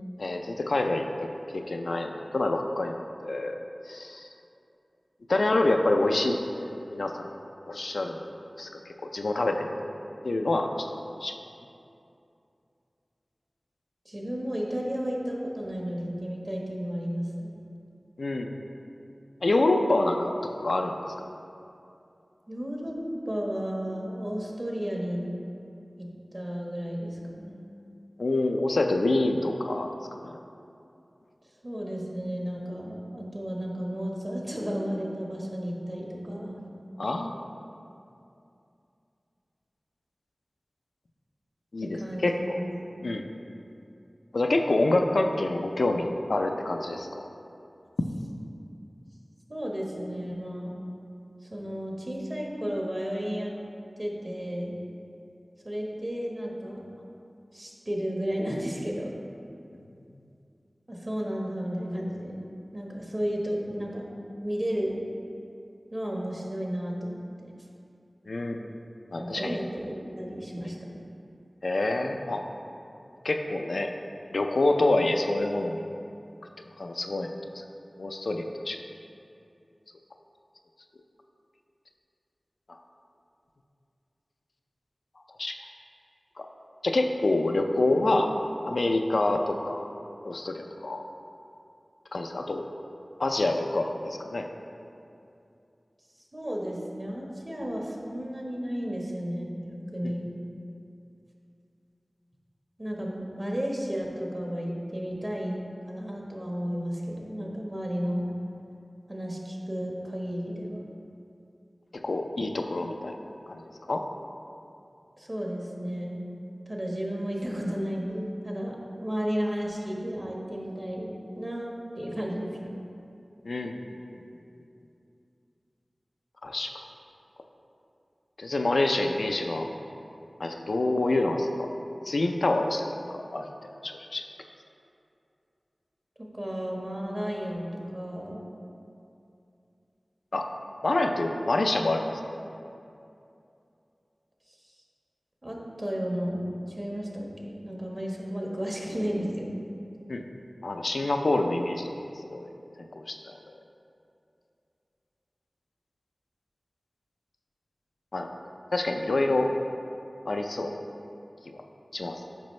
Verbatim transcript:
えー全然海外行った経験ないので、国内ばっかりなので、イタリア料理やっぱり美味しいって皆さんおっしゃるんですが、結構自分も食べてみたいっていうのはちょっとあったりしますね。自分もイタリアは行ったことないので行ってみたい気もありますね。うん。ヨーロッパはなんかとこがあるんですか？ヨーロッパはオーストリアに行ったぐらいですかね。おー、おっしゃるとウィーンとかですかね。そうですね。なんか、あとはなんかモーツァルトが生まれた場所に行ったりとか。ああ、いいですね。て感じ結構。ですね。うん。じゃあ結構音楽関係もご興味あるって感じですか？そうですね。まあ、その小さい頃バイオリンやってて、それでなんか知ってるぐらいなんですけど、あ、そうなんだみたいな感じで、なんかそういうと、なんか見れるのは面白いなと思って、うん。まあなんか確かに。親と行ったりしましたね。ええ、まあ結構ね、旅行とはいえそういうものに行くってなかなかすごいなと思いますけど、オーストリアは確かに。そうか。そうそう。あ、まあ確かにか。じゃあ結構旅行はアメリカとかオーストリアとかって感じですか？あと、アジアとかですかね。そうですね。アジアはそんなにないんですよね、逆うん。に。なんかマレーシアとかは行ってみたいかなとは思いますけど、なんか周りの話聞く限りでは。結構いいところみたいな感じですか？そうですね。ただ自分も行ったことないんで、ただ周りの話聞いて、ああ、行ってみたいなっていう感じですね。うん。確かに。全然マレーシアイメージが、あれですか、どういうのがですか？ツインタワーでしたっけなんかあるみたいな話をしてたけど。とか、マーライオンとか、あ、マライってマレーシアもあるんですね。あったような、違いましたっけ？なんかあんまりそこまで詳しくないんですけど。うん。あの、シンガポールのイメージとかがすごい先行してたので。まあでも、確かにいろいろありそうな気はしますね。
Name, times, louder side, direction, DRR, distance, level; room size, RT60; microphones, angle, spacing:
voice 1, 0.2-3.6 3.9-4.3 5.3-7.3 7.7-8.2 8.6-9.7 10.2-11.3 18.2-18.5 19.4-20.3 20.6-20.9 28.2-29.9 30.2-30.4 37.0-37.3 41.7-42.6 43.0-43.3 44.3-47.3 68.3-68.8 69.1-69.6 71.6-72.4 73.2-73.9 74.3-75.8 76.8-77.6 78.0-78.8 85.4-85.6 86.4-86.5 86.8-88.3 88.7-89.9 90.2-91.0 92.1-92.6 93.2-94.5 100.0-100.1 112.0-113.2 113.5-114.0 123.4-124.0 126.4-126.9 128.4-129.7 130.4-131.7 132.1-132.9 133.1-133.5 133.8-134.2 140.3-140.5 140.8-142.4 150.1-150.2 150.6-151.9 152.3-152.5 152.8-153.2 158.1-158.3 158.7-159.5 160.2-160.7 161.5-161.6 161.9-162.2, left 2 dB, 85° left, 4 dB, 0.4 m, -27 dB
voice 2, 14.0-17.6 22.5-22.9 23.2-25.2 26.0-27.7 31.6-36.6 41.9-42.3 42.5-42.7 49.5-50.8 51.5-53.5 54.0-54.8 55.6-56.9 57.5-59.2 60.9-62.3 62.7-64.1 64.4-64.9 65.9-67.2 69.2-71.0 96.3-100.3 102.8-108.3 109.1-110.9 115.2-116.3 116.7-122.8 136.3-138.5 145.4-149.6, equal, 35° right, -2 dB, 1.2 m, -33 dB
8.8 x 5.3 x 3.2 m, 2.6 s
wide cardioid pair, 55°, 0 cm